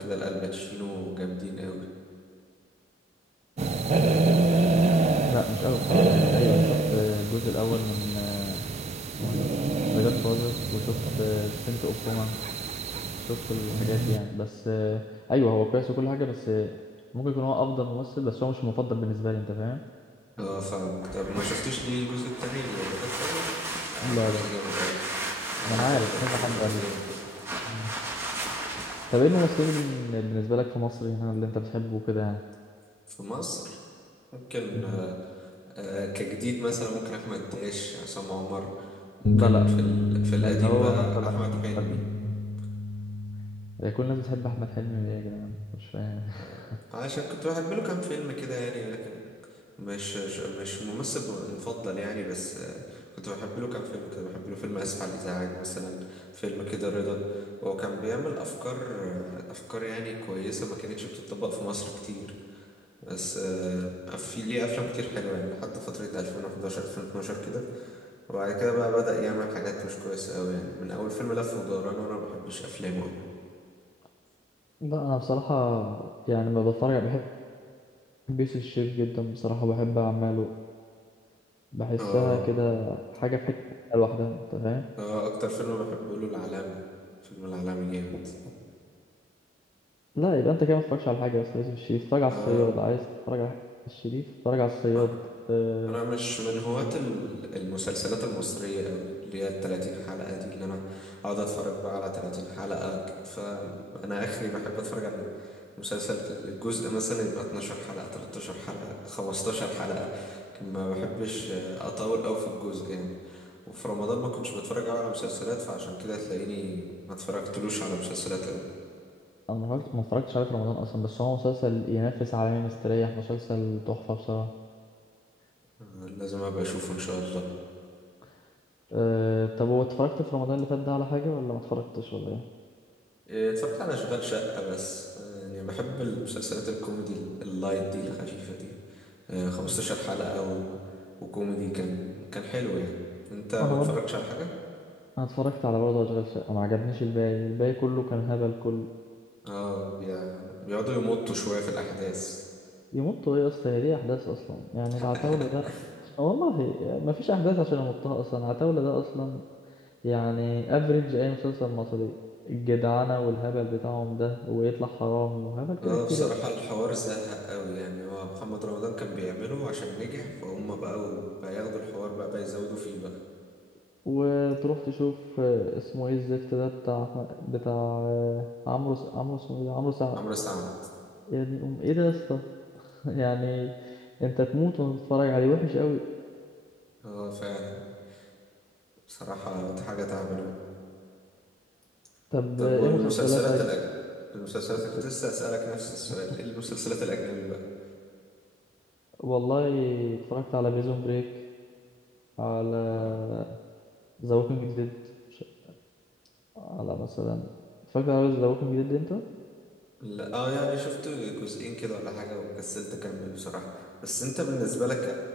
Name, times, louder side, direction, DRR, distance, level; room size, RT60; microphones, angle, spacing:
voice 1, 0.0-1.8 20.4-23.5 23.9-25.0 25.6-27.3 33.2-33.8 34.3-35.5 35.8-42.0 46.3-46.6 46.9-49.2 49.8-62.7 63.0-73.1 82.0-82.4 85.0-86.8 87.3-88.3 92.3-92.7 94.9-95.1 95.9-118.6 125.8-127.5 133.3-140.8 141.2-143.0 143.3-144.5 149.4-152.4 155.0-155.8 165.8-173.2 180.2-180.7 187.0-187.8 188.1-188.2 189.1-190.6 192.6-193.8 194.3-197.6 202.9-203.1 210.0-215.1, equal, 5° left, -3 dB, 2.1 m, -33 dB
sound 1, 3.6-14.2, right 3 dB, 35° right, 0.4 m, -26 dB
voice 2, 5.3-8.6 9.1-9.5 9.9-12.4 13.2-16.7 17.1-19.8 24.0-24.5 25.7-26.8 27.7-27.9 28.6-28.7 29.1-32.4 34.7-35.0 39.3-39.9 40.3-42.3 43.8-46.8 74.8-77.2 78.3-80.5 81.7-83.6 83.9-84.9 90.2-93.0 93.3-93.5 93.9-95.2 95.5-96.0 119.5-124.5 128.9-132.4 139.6-139.8 143.6-144.0 145.2-148.9 152.9-155.6 156.2-159.4 160.0-162.2 162.4-166.3 174.1-180.2 181.3-182.5 182.7-186.1 192.3-193.6 196.1-196.2 199.2-201.4 202.4-203.4 204.2-204.9 206.6-207.5 207.9-209.2, left 2 dB, 25° left, 6 dB, 0.4 m, -28 dB
sound 2, 21.0-29.8, right 1 dB, 15° right, 1.3 m, -34 dB
sound 3, 39.3-45.5, left 3 dB, 85° left, 0.9 m, -28 dB
27.5 x 9.2 x 3.3 m, 2.2 s
head